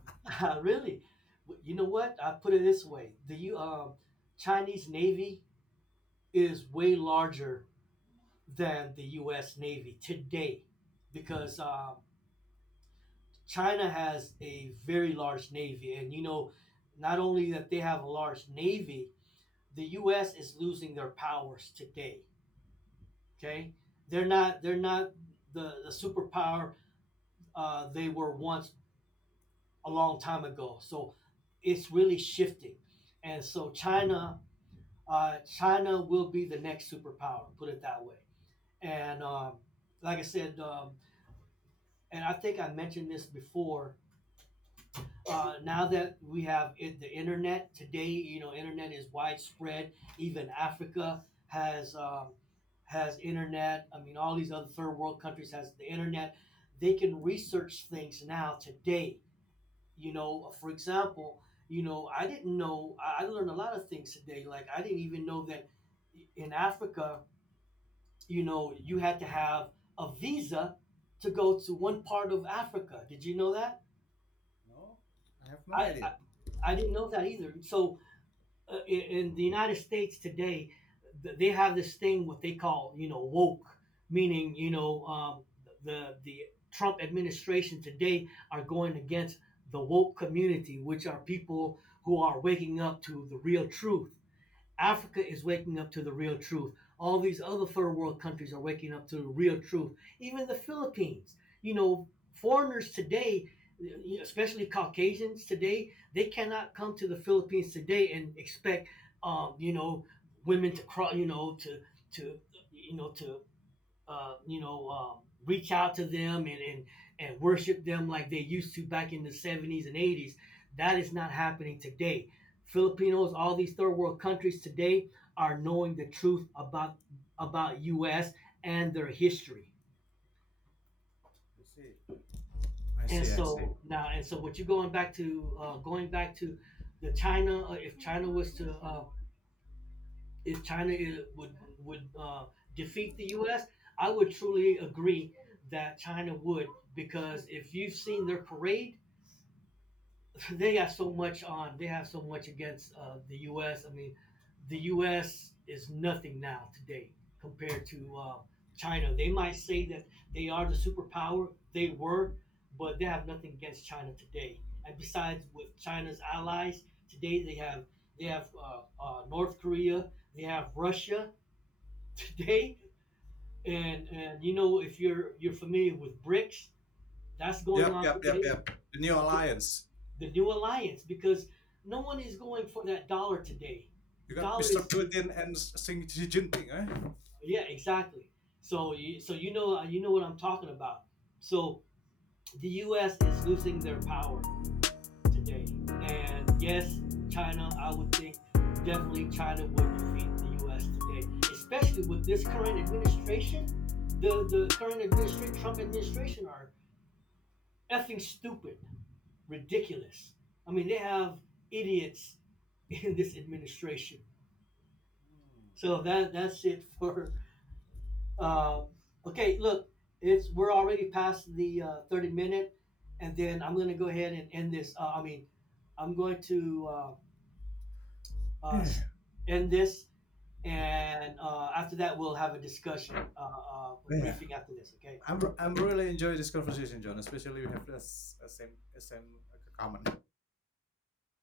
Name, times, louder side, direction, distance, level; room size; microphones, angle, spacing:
voice 1, 0.3-1.0 1.5-3.9 4.4-5.4 6.3-7.6 8.6-10.6 11.1-11.9 13.5-16.5 17.0-19.0 19.7-22.2 23.4-23.7 24.1-26.7 27.5-28.7 29.8-31.1 31.6-32.7 33.2-34.4 35.1-38.2 38.8-39.6 40.0-40.9 42.1-43.9 44.9-51.2 51.5-52.3 52.9-56.3 56.8-59.1 60.0-61.3 61.7-65.6 66.1-67.2 68.3-69.7 70.0-70.7 71.2-73.7 75.7-76.1 76.6-77.9 78.7-80.6 81.1-83.7 84.1-85.4 85.8-86.5 86.7-89.3 89.7-94.0 94.8-96.7 97.0-101.2 101.6-102.0 102.4-103.4 103.8-110.0 110.4-111.8 112.1-112.4 112.7-113.4 114.1-122.2 122.7-125.0 125.4-129.6 132.1-132.2 133.1-136.7 137.0-139.0 140.4-142.5 142.8-143.6 144.0-148.9 150.3-154.1 154.6-157.0 157.4-158.4 158.8-162.3 162.8-164.5 164.8-166.8 167.2-167.8 168.2-170.1 170.3-171.3 172.2-172.7 173.6-176.7 177.4-178.5 179.3-179.4 180.2-181.4 181.8-183.8 184.4-184.8 187.4-188.2 188.6-191.0 191.4-191.8 192.5-194.4 195.5-195.7 196.0-197.0 197.3-198.3 198.8-203.7 204.2-206.7 207.9-209.0 209.5-210.3 210.7-211.4 211.7-212.3 212.9-214.2 215.8-217.3 218.4-218.9 219.2-219.8 220.2-222.7 223.2-225.4 226.0-227.1 228.6-229.0 229.5-230.0 230.6-234.0 234.2-234.6 235.0-235.3, equal, 5° right, 1.6 m, -34 dB
voice 2, 75.4-76.1 76.5-76.7 131.8-131.9 132.3-133.7 134.1-134.2 137.0-137.4 139.7-140.5 158.3-158.4 158.9-159.3 160.6-160.9 164.3-164.8 177.7-178.6 178.9-179.8 183.5-183.6 184.3-187.1 215.3-215.7 218.0-218.3 223.1-223.4 228.3-229.0 229.4-229.5 230.7-231.0 233.1-233.3 234.1-234.4 235.2-239.4 239.8-240.1, left 2 dB, 50° left, 1.1 m, -34 dB
sound 1, 193.2-206.3, left 6 dB, 80° left, 0.3 m, -32 dB
9.7 x 5.0 x 2.2 m
head